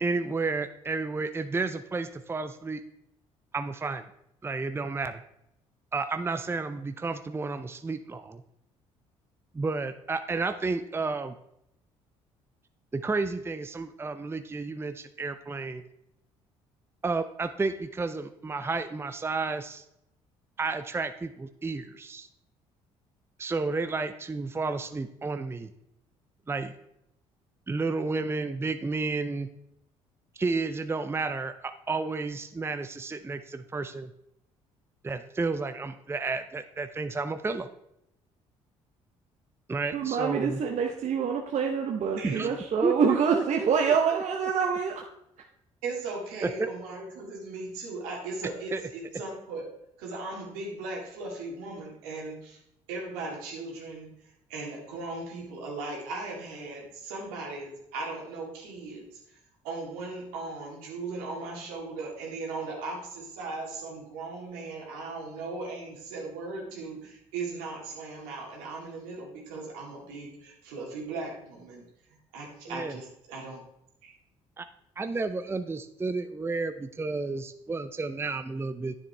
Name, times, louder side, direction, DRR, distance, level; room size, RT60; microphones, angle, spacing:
voice 1, 0.0-2.8 3.5-4.0 4.4-5.2 5.9-8.4 9.5-11.4 12.9-15.8 17.0-19.8 20.6-22.3 23.4-25.7 26.5-26.7 27.7-29.5 30.4-34.1 35.0-37.7 39.7-40.6 42.2-42.5 42.8-42.9 43.3-43.7 46.4-46.7 48.7-48.8 72.7-73.0 74.6-74.7 75.0-79.0, right 3 dB, 15° right, 10 dB, 0.5 m, -31 dB
voice 2, 39.9-45.0, right 6 dB, 55° right, 2 dB, 0.8 m, -26 dB
voice 3, 42.2-42.5 45.8-49.7 50.0-52.6 52.9-59.4 59.6-73.6 74.0-74.1, right 3 dB, 80° right, -1 dB, 2.1 m, -38 dB
9.6 x 7.2 x 3.3 m, 0.80 s
hypercardioid pair, 55°, 14 cm